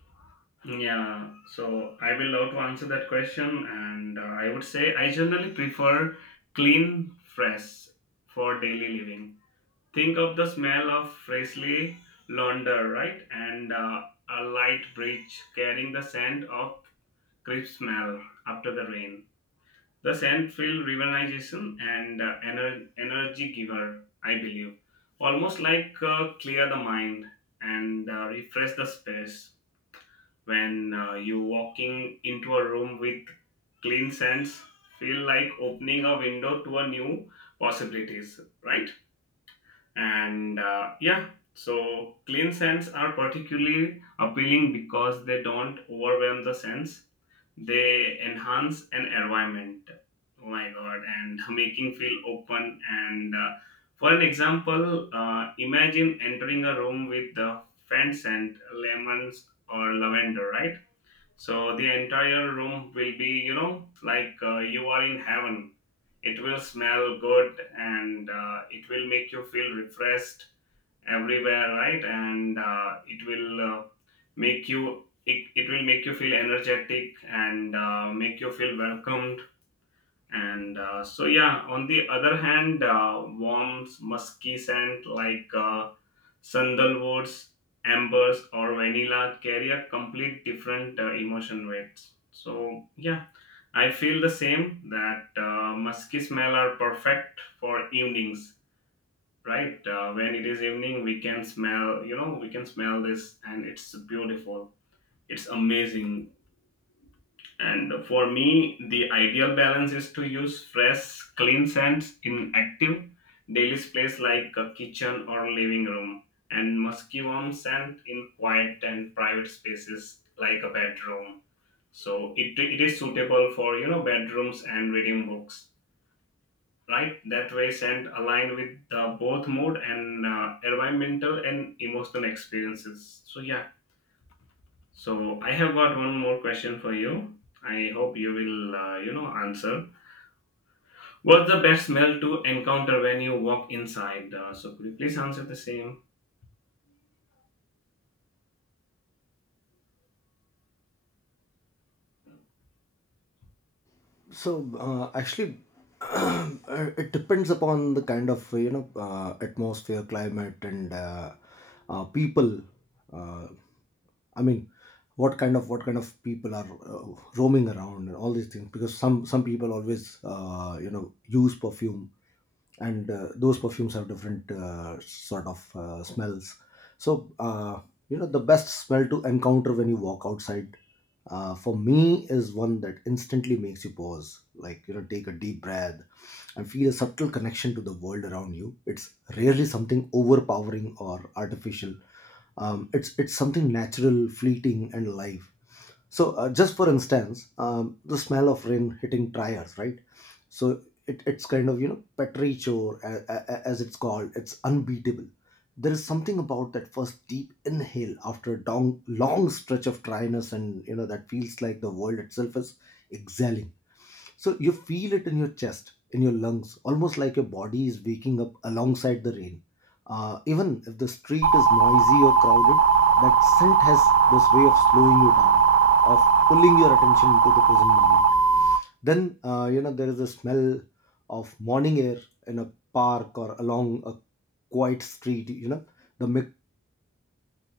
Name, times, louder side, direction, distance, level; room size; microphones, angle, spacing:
voice 1, 0.6-7.8 8.4-9.3 9.9-16.8 17.5-19.2 20.0-24.7 25.2-27.3 27.6-29.4 30.5-33.3 33.8-34.7 35.0-38.3 38.6-38.9 40.0-47.0 47.6-50.0 50.4-53.6 54.0-57.6 57.9-59.4 59.7-60.8 61.4-65.7 66.2-70.3 71.1-73.9 74.4-79.5 80.3-85.9 86.4-87.4 87.8-91.9 92.3-98.5 99.4-104.7 105.3-106.3 107.6-113.1 113.5-116.2 116.5-120.1 120.4-121.4 122.0-125.6 126.9-133.7 135.0-137.4 137.6-140.2 141.0-146.0 152.3-152.4, left 3 dB, 85° left, 0.7 m, -27 dB
voice 2, 154.3-155.6 156.0-162.6 163.1-163.6 164.4-172.1 172.8-177.8 178.1-180.7 181.3-195.4 195.7-200.8 201.1-205.3 205.8-212.7 213.1-213.7 214.0-215.8 216.1-219.6 220.1-222.8 223.2-225.6 226.0-228.3 228.6-230.8 231.3-232.7 232.9-234.1 234.7-235.8 236.2-236.4, left 1 dB, 15° left, 0.3 m, -27 dB
sound 1, 221.4-228.8, right 6 dB, 60° right, 0.4 m, -17 dB
4.0 x 2.2 x 2.5 m
head